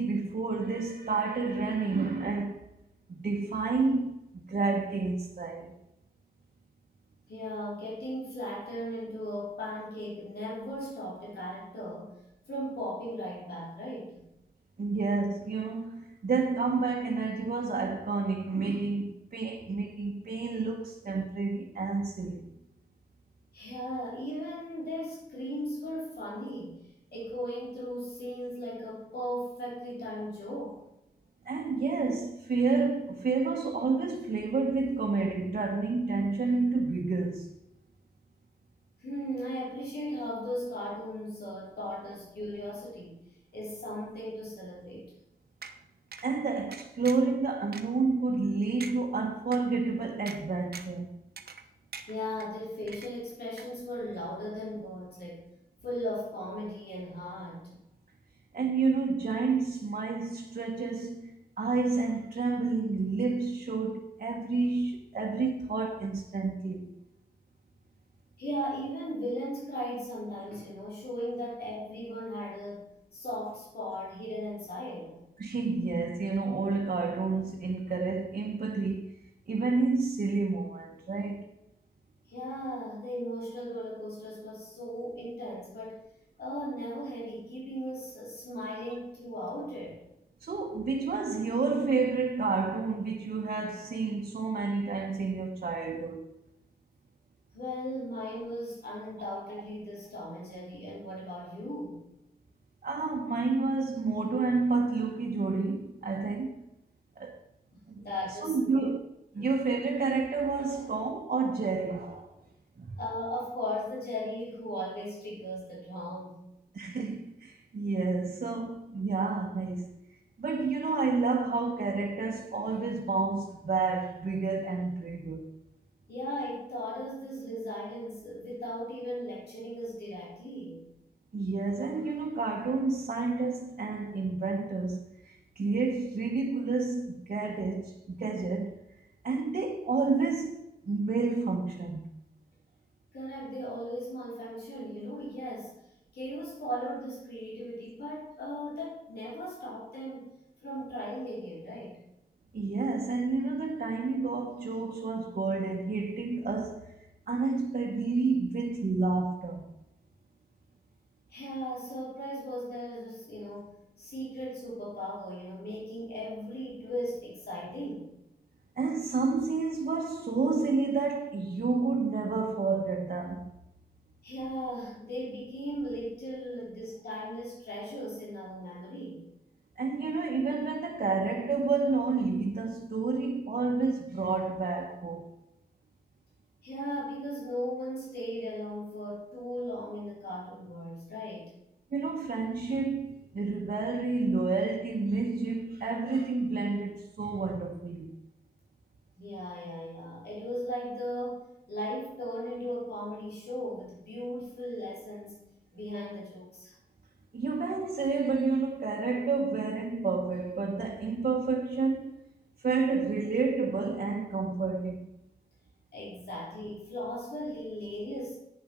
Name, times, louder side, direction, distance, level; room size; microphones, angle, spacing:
voice 1, 0.0-2.6 3.1-5.7 14.8-22.5 31.4-37.5 46.2-51.1 58.5-66.9 75.4-79.2 79.5-81.5 90.4-96.3 102.8-106.6 107.2-107.4 107.9-108.1 108.4-109.0 109.3-112.3 112.8-113.0 116.7-120.0 120.4-125.4 131.3-138.8 139.2-142.1 152.5-156.9 157.3-159.7 168.8-173.5 179.8-185.2 191.9-198.2 207.3-212.2 212.6-215.1, right 4 dB, 55° right, 1.3 m, -30 dB
voice 2, 7.3-14.3 23.5-30.8 39.0-43.2 43.5-45.1 52.1-55.4 55.8-57.8 68.4-75.2 82.3-86.0 86.4-90.0 97.5-102.0 107.7-108.9 109.4-109.5 113.0-116.4 126.1-130.9 143.1-145.7 146.1-150.3 150.6-152.0 161.3-168.1 174.2-179.3 186.6-191.5 199.2-205.4 205.7-206.7 215.9-218.4, equal, 90° left, 4.1 m, -37 dB
sound 1, 45.6-45.7 46.1-46.3 46.7-47.3 47.7-47.8 48.3-48.4 48.8-48.9 49.5-49.6 50.3-50.4 50.7-51.0 51.4-51.7 51.9-52.5 52.9-53.3 53.6-53.7, right 5 dB, 75° right, 1.1 m, -43 dB
9.5 x 7.2 x 6.3 m
wide cardioid pair, 105°, 16 cm